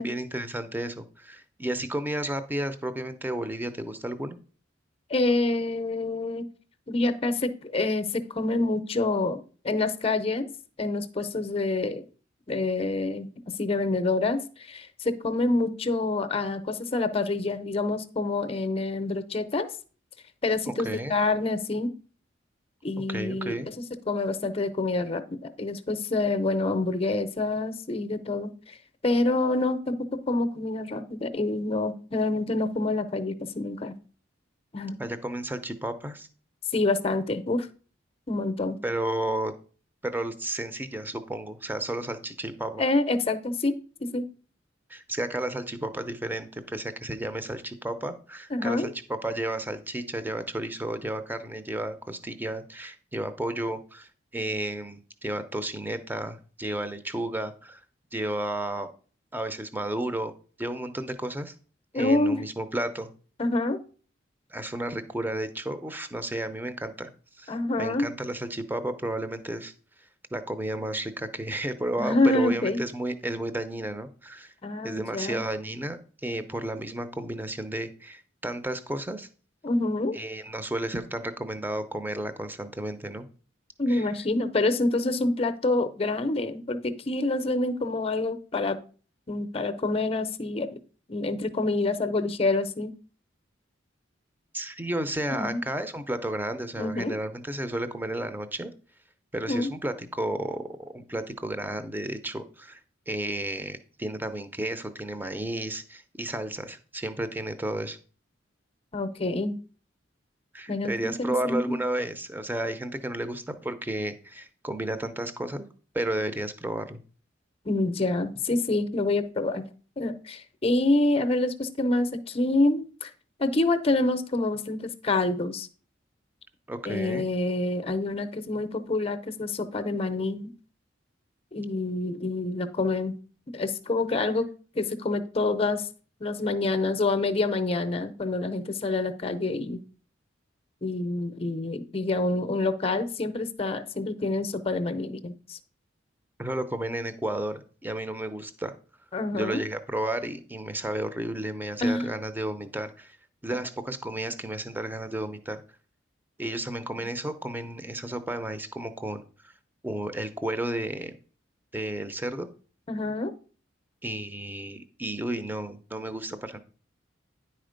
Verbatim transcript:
bien interesante eso. ¿Y así comidas rápidas propiamente de Bolivia, te gusta alguno? Eh, y acá se, eh, se come mucho en las calles, en los puestos de, de- así de vendedoras, se come mucho ah, cosas a la parrilla, digamos como en, eh, brochetas, Ok, pedacitos de carne así, ok, ok. y eso se come bastante de comida rápida. Y después, eh, bueno, hamburguesas y de todo. Pero no, tampoco como comida rápida y no, generalmente no como en la calle casi nunca. Allá comen salchipapas, Sí, bastante. Uf, un montón. pero, pero sencillas, supongo. O sea, solo salchicha y papa. Eh, exacto, sí, sí, sí. Es que acá la salchipapa es diferente, pese a que se llame salchipapa. Acá la Ajá. salchipapa lleva salchicha, lleva chorizo, lleva carne, lleva costilla, lleva pollo, em, lleva tocineta, lleva lechuga, lleva a veces maduro, lleva un montón de cosas en un Mm, mismo plato. ajá, Es una ricura, de hecho, uff, no sé, a mí me encanta. Me ajá. encanta la salchipapa, probablemente es la comida más rica que he probado, pero Ok. obviamente es muy, es muy dañina, ¿no? Ah, Es demasiado ya. dañina eh, por la misma combinación de tantas cosas. Ujú, Eh, no suele ser tan recomendado comerla constantemente, ¿no? me imagino, pero es entonces un plato grande, porque aquí los venden como algo para, mm, para comer así, eh, entre comidas, algo ligero así. Sí, o sea, Ujú, acá es un plato grande, o sea, ujú, generalmente se suele comer en la noche, pero sí es un mm, platico, un platico grande, de hecho, eh, tiene también queso, tiene maíz y salsas, siempre tiene todo eso. ok, bueno, qué Deberías probarlo interesante. alguna vez, o sea, hay gente que no le gusta porque combina tantas cosas, pero deberías probarlo. Mm, ya, sí, sí, lo voy a probar. Ya. Y a ver después qué más aquí. Aquí igual tenemos como bastantes caldos. Ok, Eh, hay una que es muy popular que es la sopa de maní y, y la comen. Es como que algo que se come todas las mañanas o a media mañana cuando la gente sale a la calle y, y, y pilla un, un local. Siempre está, siempre tienen sopa de maní, digamos. eso lo comen en Ecuador y a mí no me gusta. Yo lo Ajá. llegué a probar y, y me sabe horrible, me hace dar ganas de vomitar. Es de las pocas comidas que me hacen dar ganas de vomitar. Ellos también comen eso, comen esa sopa de maíz como con uh, el cuero de, del cerdo Ajá. y, y uy, no, no me gusta para nada.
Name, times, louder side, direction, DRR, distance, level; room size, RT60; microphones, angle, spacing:
voice 1, 0.0-4.4 20.7-21.1 23.1-23.7 35.0-36.3 38.8-39.5 40.0-42.8 44.9-48.9 49.2-57.8 58.1-58.9 59.3-60.3 60.6-61.5 61.9-63.1 64.5-67.1 67.4-69.7 70.3-74.5 74.8-79.3 80.1-83.3 83.9-84.1 94.5-98.7 99.3-102.8 103.1-108.0 110.5-115.7 115.9-117.0 126.7-127.3 146.4-148.7 149.3-153.2 153.4-155.6 156.4-159.5 159.8-161.1 161.7-162.5 164.0-166.6, right 1 dB, 10° right, 10 dB, 0.6 m, -32 dB
voice 2, 5.1-6.4 6.9-10.5 10.8-12.0 12.5-13.3 13.6-19.7 20.4-21.9 22.8-23.5 24.1-28.8 29.0-30.0 30.3-33.9 34.7-35.0 36.7-37.7 38.3-38.8 42.8-43.8 44.0-44.2 48.5-48.9 61.9-62.4 63.4-63.8 67.5-68.1 72.0-72.8 74.6-75.4 79.6-80.2 83.8-88.8 89.3-90.7 91.1-92.9 95.3-95.6 96.8-97.1 99.5-99.7 108.9-109.6 110.7-111.8 117.7-119.7 120.0-123.1 123.4-125.7 126.8-130.5 131.5-133.1 133.5-134.5 134.7-135.9 136.2-139.8 140.8-145.6 149.1-149.6 151.8-152.1 162.9-163.3, left 2 dB, 30° left, 12 dB, 0.7 m, -27 dB
9.9 x 4.3 x 5.1 m, 0.39 s
head